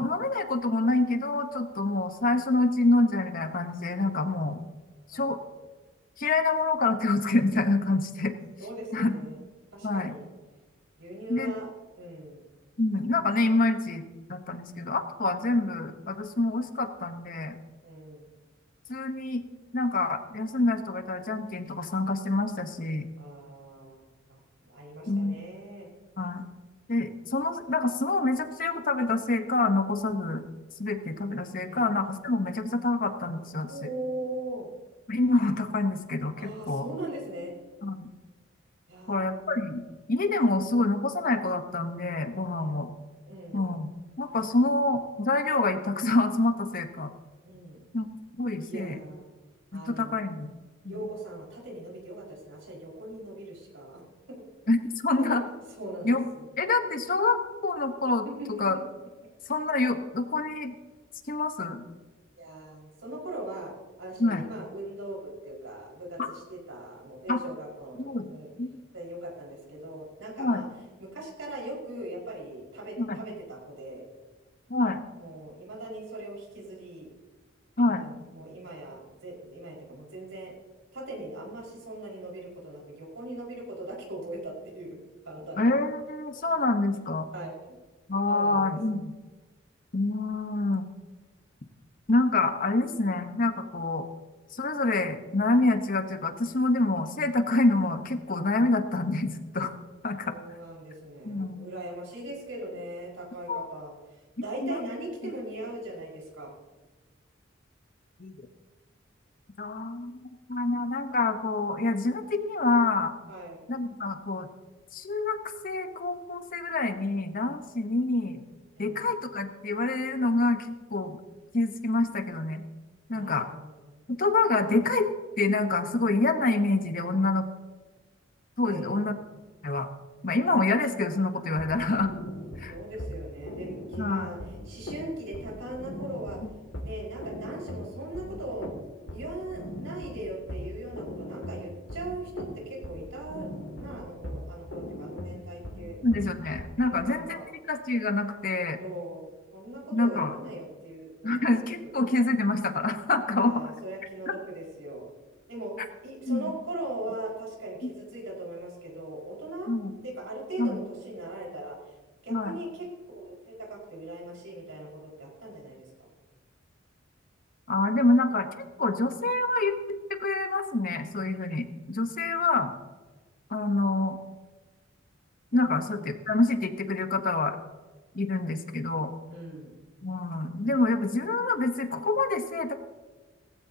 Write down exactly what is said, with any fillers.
飲めないこともないけど、ちょっともう最初のうちに飲んじゃうみたいな感じで、なんかもう、しょ嫌いなものから手をつけるみたいな感じで。そうですよね。確はい。かに。輸入で、は、うん。うん、なんかね、いまいちだったんですけど、あとは全部私も美味しかったんで、うん。普通になんか休んだ人がいたらじゃんけんとか参加してましたし、ああ、ありましたうん、ね。はい。で、その、なんかすごいめちゃくちゃよく食べたせいか、残さずすべて食べたせいか、なんか背もめちゃくちゃ高かったんですよ、私。おー。今も高いんですけど、結ああ、そう構。なんですね。うん、いやこれやっぱー、り家でもすごい残さない子だったんで、ご飯を。うん。うん。やっぱその材料がたくさん集まったせいか、うん。なんかすごいいやー、背、ずっとあの、高いの。うん、 陽子さんは縦に伸びてよかったですね。私は横に伸びるしか。そんな、そうなんでよ、す。え、だって小学校の頃とか、そんなよ、どこにつきます？はいやー、その頃は私、まあ、い。運動部っていうか部活してたので、小あ、学校のすごい。時にでよかったんですけど、なんかまあはい。昔からよくやっぱり食べ、はい。食べてた子で、はい。もういまだにそれを引きずり、はい。もう今やぜ今やというかもう全然縦にあんましそんなに伸びることなく横に伸びることだけを覚えたっていう体えで。ー、そうなんですか。はい、そうなんああ、いい。です。うーん。なんか、あれですね。なんかこう、それぞれ悩みは違うというか、私もでも背高いのも結構悩みだったんで、ずっと。なんか、そうなんですね。うん。羨ましいですけどね、高い方。大体何着ても似合うじゃないですか。どうかな、なんかこう、いや、自分的には、はい。なんかこう、中学生、高校生ぐらいに男子に、でかいとかって言われるのが結構傷つきましたけどね。なんあか、言葉がでかいってなんかすごい嫌なイメージで女の、あ、当時の女のうん。子では。まあ今も嫌ですけど、そんなこと言われたら。そうですよね。で、きまあ、思は春期で多感な頃は、ね、なんか男子もそんなことを言わないでよっていうようなことなんか言っちゃう人って結構いたな、あの頃、あの頃っていうか、あの年代って。い。なんですよね。なんか全然デリカシーがなくて、そう、そんなことなんか、言わないよっていうのが結構気づいてましたから。なんかもう、いやー、それは気の毒ですよ。でも、い、その頃は確かに傷ついたと思いますけど、大人っうん。ていうか、ある程度のは年になられたら、い。逆にはい。結構背高くて羨ましいみたいなことってあったんじゃないですか。ああ、でもなんか結構女性は言ってくれますね。そういうふうに。女性は、あの、なんかそうやって楽しいって言ってくれる方はいるんですけど、うん。うん、でもやっぱ自分は別にここまで背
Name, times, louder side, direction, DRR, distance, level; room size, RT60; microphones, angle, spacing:
voice 1, 0.0-4.6 5.1-5.4 6.2-8.3 8.9-9.1 9.8-10.1 11.3-11.5 12.8-17.5 18.9-19.4 19.7-23.1 25.1-25.4 26.2-26.4 26.9-30.5 30.8-33.9 35.1-36.9 37.8-38.1 39.1-39.8 40.1-42.9 43.5-43.9 44.2-47.1 47.9-48.1 48.4-49.0 49.9-50.5 50.8-51.0 54.7-54.8 55.0-55.4 56.0-56.3 56.6-58.8 59.5-60.7 61.3-61.8 64.2-64.4 66.2-66.3 67.3-67.4 68.0-68.3 68.6-68.7 70.4-70.6 73.0-73.2 74.7-75.0 77.8-78.0 85.6-87.3 88.1-89.1 89.9-90.9 92.1-94.1 94.5-99.7 100.0-100.3 101.2-101.6 103.5-103.7 104.6-104.8 108.2-108.4 109.6-110.2 110.5-113.1 113.7-114.5 114.9-115.4 115.6-118.4 118.8-121.2 121.5-122.6 123.1-123.5 124.1-125.1 125.4-127.4 128.6-129.1 129.6-129.9 130.2-132.1 132.6-132.7 134.0-134.3 146.0-147.4 147.7-148.8 149.9-150.3 151.2-153.7 154.3-154.4 156.3-156.5 157.8-157.9 159.7-159.9 160.6-160.8 162.3-162.6 167.7-168.5 168.8-169.7 170.2-172.7 173.5-174.2 175.5-177.6 178.1-179.1 180.0-182.7, left 2 dB, 45° left, 8 dB, 1.0 m, -26 dB
voice 2, 8.6-9.4 9.7-10.3 11.0-11.7 12.0-12.4 17.8-18.3 23.2-24.0 24.3-25.9 31.7-31.9 33.7-34.7 36.4-37.5 38.9-39.2 42.5-42.8 43.3-43.6 47.4-47.8 48.6-49.3 49.7-50.4 50.9-54.0 55.2-55.4 55.8-56.4 58.4-58.5 62.4-63.7 64.0-68.5 68.9-70.7 71.0-74.0 75.2-77.1 77.8-80.5 80.9-85.0 85.2-85.7 86.4-86.5 87.3-87.8 88.3-88.7 100.2-106.5 113.3-113.6 118.7-119.1 123.1-124.0 128.6-129.0 132.7-134.4 134.7-136.4 136.8-138.7 139.1-143.5 143.8-146.0 146.8-147.5 148.8-152.0 153.3-155.1 155.5-155.7 156.0-159.7 160.0-161.8 162.2-162.9 163.1-166.1 175.5-175.7 179.3-179.7, right 1 dB, 85° right, -2 dB, 5.2 m, -40 dB
sound 1, 131.5-146.9, left 1 dB, 75° left, 2.4 m, -40 dB
17.5 x 15.5 x 2.8 m, 1.3 s
head